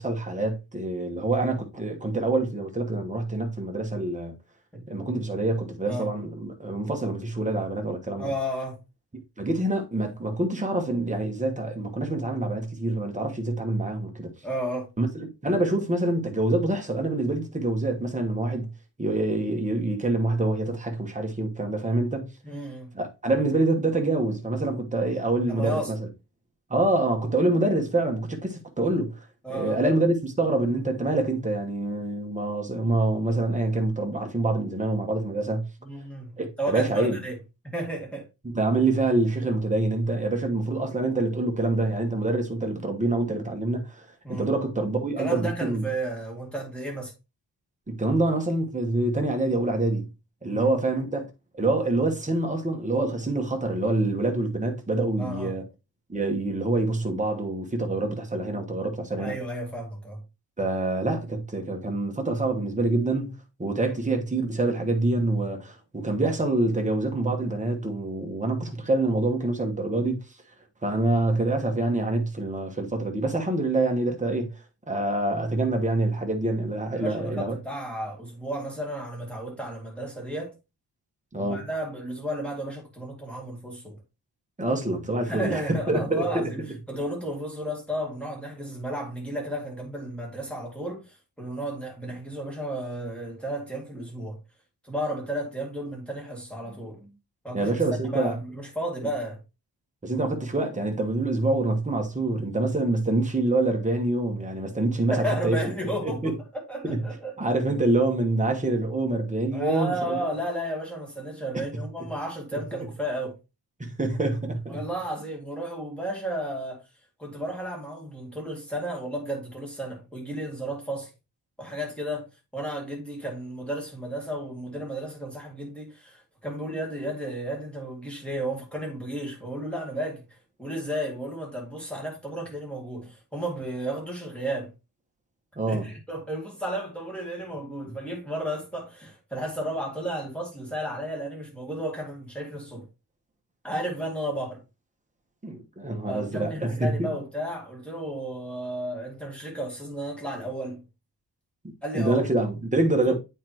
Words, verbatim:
حصل حالات آه، اللي هو انا كنت كنت الاول زي ما قلت لك لما رحت هناك في المدرسه ال- لما كنت في السعوديه كنت في مدرسه اه طبعا منفصله، ما فيش ولاد على بنات ولا الكلام اه ده. اه فجيت هنا ما, ما كنتش اعرف ان يعني ازاي تع... ما كناش بنتعامل مع بنات كتير، ما تعرفش ازاي تتعامل معاهم وكده. اه اه مثلا انا بشوف مثلا تجاوزات بتحصل، انا بالنسبه لي دي تجاوزات، مثلا لما واحد ي... ي... ي- يكلم واحده وهي تضحك ومش عارف ايه والكلام ده، فاهم انت؟ مم. انا بالنسبه لي ده, ده تجاوز. فمثلا كنت اقول ده للمدرس مقاصد. مثلا، اه اه كنت اقول للمدرس فعلا، ما كنتش اتكسف، كنت اقول له آه، اه الاقي المدرس مستغرب ان انت انت مالك انت يعني. ما ما مثلا ايا كان متربى عارفين بعض من زمان ومع بعض في المدرسه. مم. إيه انت يا وجع باشا دماغ ده عيب، ليه؟ انت عامل لي فيها الشيخ المتدين انت يا باشا، المفروض اصلا انت اللي تقول له الكلام ده، يعني انت مدرس وانت اللي بتربينا وانت اللي بتعلمنا، انت مم. دورك التربوي اكبر الكلام ده بكتير كان في، من وانت قد ايه مثلا؟ الكلام ده. انا مثلا في تاني اعدادي او اولى اعدادي، اللي هو فاهم انت، اللي هو اللي هو السن اصلا، اللي هو سن الخطر، اللي هو الولاد والبنات بداوا اه ي... اه ي... اللي هو يبصوا لبعض، وفي تغيرات بتحصل هنا وتغيرات بتحصل هنا. ايوه ايوه فاهمك اه. فلا كانت كان فتره صعبه بالنسبه لي جدا، وتعبت فيها كتير بسبب الحاجات دي و... وكان بيحصل تجاوزات من بعض البنات و... وانا ما كنتش متخيل ان الموضوع ممكن يوصل للدرجه دي. فانا كان للاسف يعني عانيت في ال- في الفتره دي، بس الحمد لله يعني قدرت ايه آه، اتجنب يعني الحاجات دي يعني الى يا باشا انا خدت الى بتاع اسبوع مثلا على ما اتعودت على المدرسه ديت، اه وبعدها الاسبوع اللي بعده يا باشا كنت بنط معاهم من فوق السور. اصلا صباح الفل. والله العظيم كنت بنط من فوق السور يا اسطى، بنقعد نحجز ملعب نجيله كده كان جنب المدرسه على طول. كنا بنقعد ن- بنحجزه يا باشا ثلاث ايام في الاسبوع. كنت بهرب الثلاث ايام دول من تاني حصه على طول. ما يا كنتش باشا بس بستنى بقى، انت مش فاضي بقى. بس انت ما خدتش وقت يعني، انت بتقول اسبوع ونطيت مع السور، انت مثلا ما استنيتش اللي هو ال اربعين يوم، يعني ما استنيتش المشهد حتى يخلص. أربعين يوم. عارف انت اللي هو من عاشر الأم اربعين يوم شغل. اه لا لا يا باشا ما استنيتش أربعين يوم، هم عشرة ايام كانوا كفايه قوي. والله العظيم ورا- وباشا كنت بروح العب معاهم طول السنه، والله بجد طول السنه، ويجي لي انذارات فصل وحاجات كده. وانا جدي كان مدرس في المدرسه، ومدير المدرسه كان صاحب جدي. فكان بيقول لي يا دي يا دي يا دي انت ما بتجيش ليه؟ هو مفكرني ما بجيش، بقول له لا انا باجي. بيقول لي ازاي؟ بقول له ما انت تبص عليا في الطابوره تلاقيني موجود. هما ما بياخدوش الغياب. اه يبص عليا في الطابور يلاقيني موجود. فجيت في مره يا اسطى في الحصه الرابعه طلع الفصل سال عليا لاني مش موجود، هو كان شايفني الصبح، عارف بقى ان انا بهرب. يا نهار ازرق. فجابني ناداني بقى وبتاع، قلت له آه، انت مش ليك يا استاذ ان انا اطلع الاول؟ قال لي انت مالكش اه. دعوه، انت ليك قلت له درجات.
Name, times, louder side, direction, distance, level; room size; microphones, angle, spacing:
voice 1, 0.0-4.3 4.9-8.3 9.4-14.3 15.0-18.7 19.0-22.3 22.9-26.1 26.7-29.2 29.5-35.7 36.4-37.2 38.4-45.8 47.9-50.1 50.4-51.3 51.6-55.6 56.1-59.3 60.6-70.2 70.8-74.5 74.9-77.5 81.3-81.6 84.6-86.5 97.5-98.4 100.0-105.5 106.0-106.3 106.8-107.0 107.4-110.2 111.5-111.6 112.5-112.6 113.8-114.8 135.6-135.9 145.4-147.1 151.9-153.1, right 2 dB, 15° right, 1.3 m, -26 dB
voice 2, 4.7-5.2 5.9-6.1 8.2-8.8 14.4-14.9 22.4-23.0 25.4-25.9 29.4-29.9 35.8-37.4 37.6-38.3 44.2-44.5 45.2-47.1 50.4-50.7 55.2-55.6 59.2-60.2 63.8-64.0 76.9-80.5 81.3-84.0 85.2-94.4 94.8-97.1 97.4-97.8 98.1-99.4 105.1-107.4 109.5-113.4 114.7-116.8 117.2-121.1 121.6-122.3 122.5-130.2 130.6-134.7 135.7-142.9 143.6-144.6 146.1-150.8 151.8-152.3 153.0-153.1, right 1 dB, 5° left, 2.2 m, -33 dB
8.5 x 4.5 x 2.9 m
wide cardioid pair, 165°, 43 cm